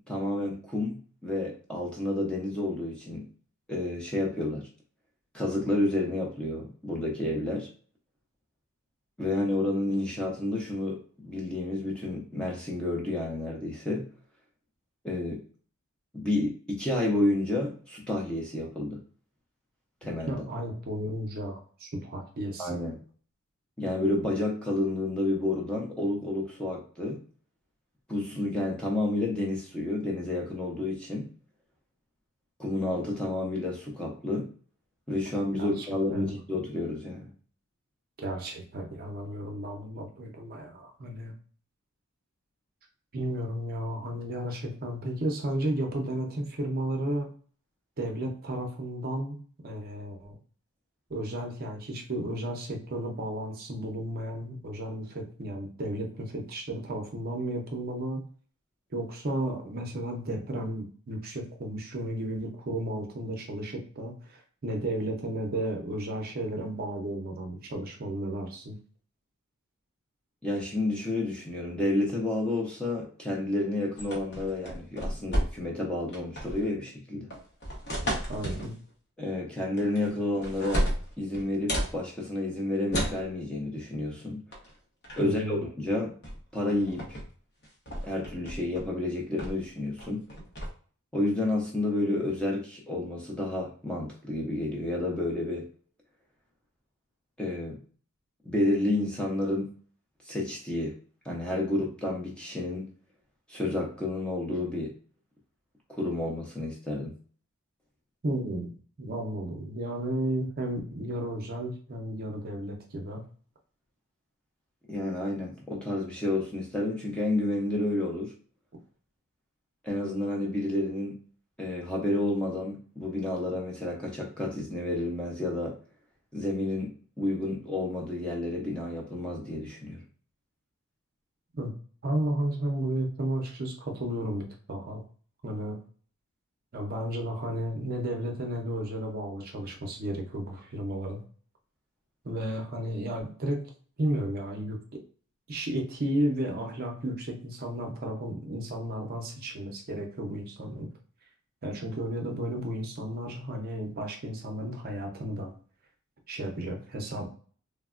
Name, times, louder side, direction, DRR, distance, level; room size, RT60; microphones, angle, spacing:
voice 1, 0.0-3.3 3.7-4.7 5.3-7.7 9.2-14.1 15.0-15.4 16.1-19.0 20.0-20.4 22.6-23.0 23.8-27.2 28.1-31.3 32.6-34.5 35.1-37.3 70.4-77.3 79.2-80.9 81.2-84.4 85.2-86.1 86.5-87.2 88.0-90.2 91.1-95.7 97.4-97.8 98.4-99.7 100.3-100.9 101.2-102.9 103.5-104.9 105.9-107.1 114.9-118.3 119.8-121.2 121.6-125.8 126.3-130.0, left 2 dB, 5° left, -2 dB, 0.5 m, -30 dB
voice 2, 20.3-22.8 35.6-36.4 38.2-41.3 43.1-47.3 48.0-49.4 49.6-50.4 51.1-58.2 58.9-68.8 78.3-78.7 85.2-85.6 108.2-108.7 109.0-113.2 131.5-131.7 132.0-135.0 135.4-135.8 136.7-141.2 142.2-143.7 144.0-145.0 145.5-150.9 151.6-155.5 156.3-157.2, right 1 dB, 45° right, 2 dB, 0.6 m, -33 dB
sound 1, 74.0-75.8 76.1-76.7 77.3-78.7 79.8-80.1 80.4-81.9 82.9-83.2 84.5-84.7 85.0-85.4 86.2-86.4 86.7-87.2 87.6-88.9 89.4-89.7 90.0-90.7, equal, 50° left, 0.8 m, -32 dB
3.3 x 2.1 x 2.3 m, 0.43 s
head